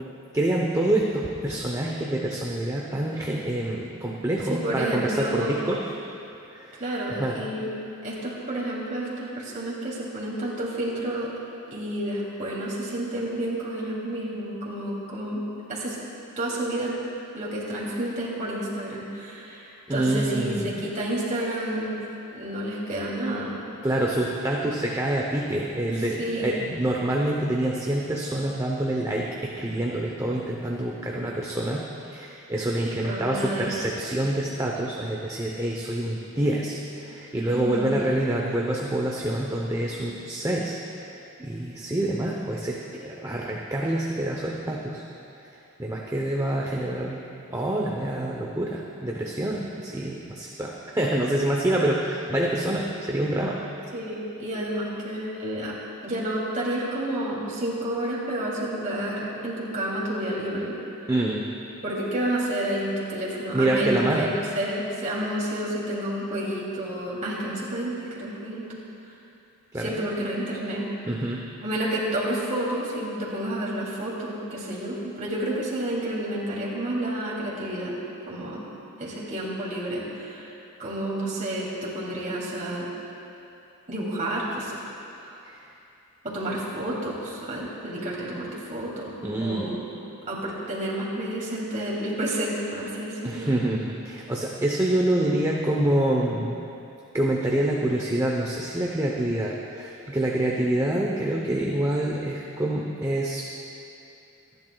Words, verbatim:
crean todos estos personajes de personalidad tan eh, complejos sí, para conversar por Discord. Claro, y estos, por ejemplo, estas personas que se ponen tanto filtro y después no se sienten bien con ellos mismos, como, como haces toda su vida lo que transmite es por Instagram. Entonces, mm. si se quita Instagram, no les queda nada. Claro, su estatus se cae a pique. El de, sí. eh, normalmente tenían cien personas dándole like, escribiéndole todo, intentando buscar una persona. Eso le incrementaba su percepción de estatus, es decir, hey, soy un diez. Y luego vuelve a la realidad, vuelve a su población, donde es un seis. Y sí, además, pues arrancarle ese pedazo de estatus, además que deba generar, oh, la mera locura, depresión, sí, masiva. No sé si masiva, pero varias personas, sería un drama. Sí, y además que ya no estarías como cinco horas pegado al celular en tu cama tu día libre. Mm. Porque ¿qué van a hacer en tu teléfono? Mirarte la mano. No sé, seamos ansiosos, tengo un jueguito. Ah, no se puede crear un jueguito. Claro. Sí, pero quiero internet. Uh-huh. A menos que tomes fotos y te pongas a ver las fotos, qué sé yo. Pero yo creo que se incrementaría como la creatividad, como ese tiempo libre. Como, no sé, te pondrías a dibujar, qué sé. O tomar fotos, a dedicarte a tomarte fotos. Mm. A tener más presente el presente, por así decirlo. O sea, eso yo lo diría como que aumentaría la curiosidad, no sé si la creatividad, porque la creatividad creo que igual es, como, es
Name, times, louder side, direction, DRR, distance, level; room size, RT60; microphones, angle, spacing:
voice 1, 0.3-5.8 6.5-6.8 7.1-7.4 19.9-20.7 23.8-41.1 41.4-45.0 45.8-53.6 61.1-61.5 63.5-64.3 69.7-69.9 71.1-71.4 85.4-85.6 89.2-89.7 93.2-96.6 97.1-103.4, right 1 dB, 15° right, -2 dB, 0.7 m, -26 dB
voice 2, 4.5-5.6 6.8-7.7 8.0-11.3 11.7-15.4 15.7-16.0 16.4-17.0 17.3-21.9 22.3-23.6 26.2-26.5 32.8-33.7 37.5-37.9 53.9-55.7 56.0-61.1 61.8-68.8 69.7-70.9 71.2-71.3 71.6-78.0 78.3-78.6 79.0-80.5 80.8-82.9 83.9-84.8 85.2-85.4 86.2-89.9 90.2-93.5, right 1 dB, 35° right, -5 dB, 2.8 m, -30 dB
27.0 x 11.0 x 2.3 m, 2.8 s
head